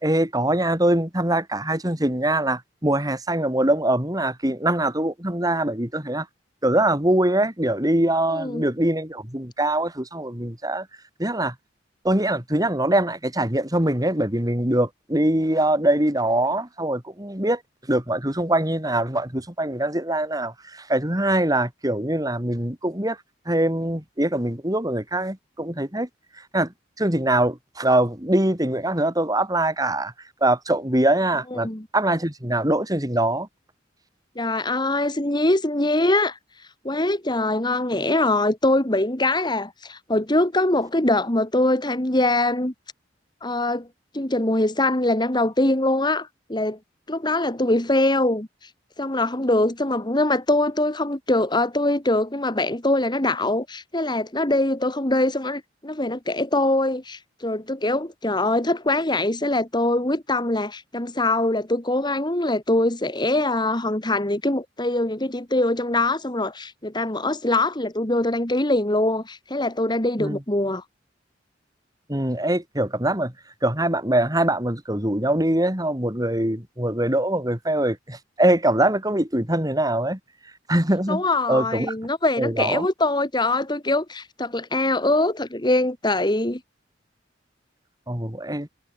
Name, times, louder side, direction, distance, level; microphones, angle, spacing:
voice 1, 0.0-6.3 6.6-10.9 11.2-11.5 12.0-17.6 17.9-23.2 23.5-26.1 26.5-26.7 27.0-30.1 30.4-31.7 31.9-33.5 70.2-70.4 72.1-73.3 73.6-80.2 80.7-81.2 81.5-81.9 82.4-82.9 88.1-88.7, right 1 dB, 20° right, 4.5 m, -23 dB
voice 2, 8.3-8.6 31.5-31.8 34.4-36.4 36.8-42.7 43.4-43.9 44.1-46.8 47.1-48.7 49.0-70.8 81.1-86.6, left 2 dB, 25° left, 2.2 m, -23 dB
head